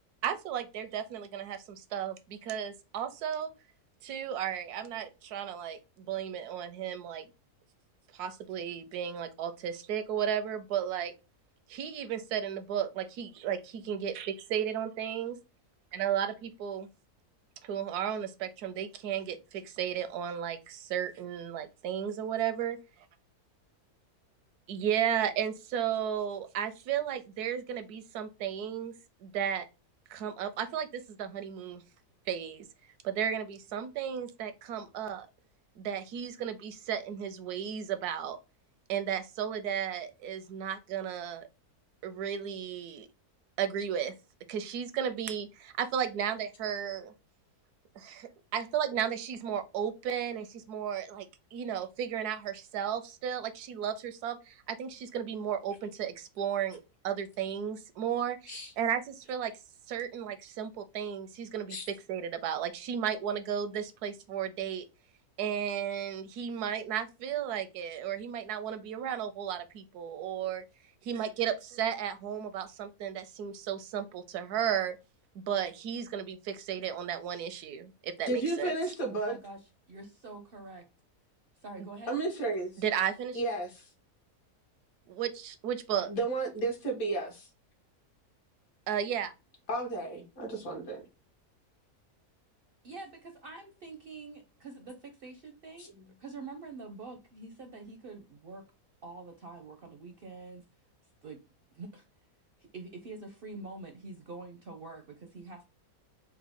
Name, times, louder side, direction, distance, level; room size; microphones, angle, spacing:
voice 1, 0.2-3.5 4.0-7.3 8.1-11.1 11.7-15.4 16.0-16.9 17.6-22.8 24.7-28.9 29.2-29.7 30.1-31.8 32.3-32.6 33.0-35.3 35.8-38.4 38.9-41.5 42.0-43.1 43.6-44.1 44.5-47.1 48.0-59.5 59.9-64.9 65.4-70.6 71.1-75.0 75.3-78.7 81.8-81.9 82.8-83.4 85.1-86.1 88.9-89.3, right 9 dB, 90° right, 1.2 m, -34 dB
voice 2, 78.3-79.4 82.1-82.8 83.3-83.9 86.1-87.5 89.7-91.0 95.8-95.9, right 2 dB, 65° left, 1.7 m, -33 dB
voice 3, 79.0-80.9 81.6-82.1 92.8-95.9 96.2-98.7 99.0-100.6 101.2-101.4 101.7-102.0 102.7-105.6, right 3 dB, 60° right, 0.6 m, -46 dB
4.4 x 2.1 x 3.5 m
omnidirectional pair, 1.6 m